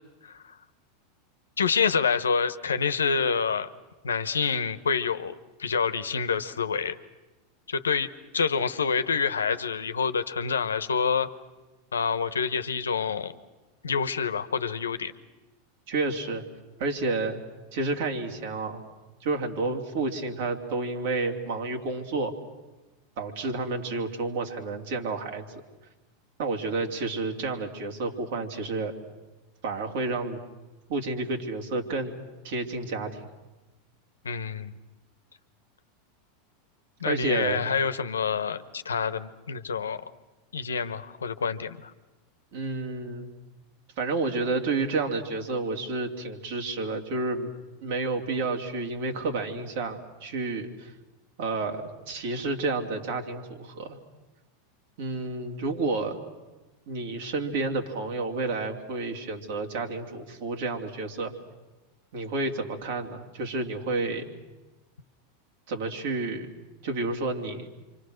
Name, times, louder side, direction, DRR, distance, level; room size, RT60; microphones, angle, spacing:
voice 1, 0.2-0.6 1.6-3.7 4.0-7.0 7.7-11.3 11.9-13.3 13.8-15.1 34.2-34.7 37.0-40.0 40.5-41.9, left 6 dB, 90° left, 12 dB, 1.0 m, -27 dB
voice 2, 15.9-16.4 16.8-17.4 17.7-18.8 19.2-22.3 23.2-25.4 26.4-28.9 29.6-30.4 30.9-33.2 37.0-37.7 42.5-43.3 44.0-47.5 47.8-50.9 51.4-54.0 55.0-56.2 56.9-61.3 62.1-64.3 65.7-66.5 66.8-67.7, right 3 dB, 65° right, 3 dB, 3.2 m, -30 dB
27.5 x 25.0 x 6.5 m, 1.1 s
hypercardioid pair, 95°, 0 cm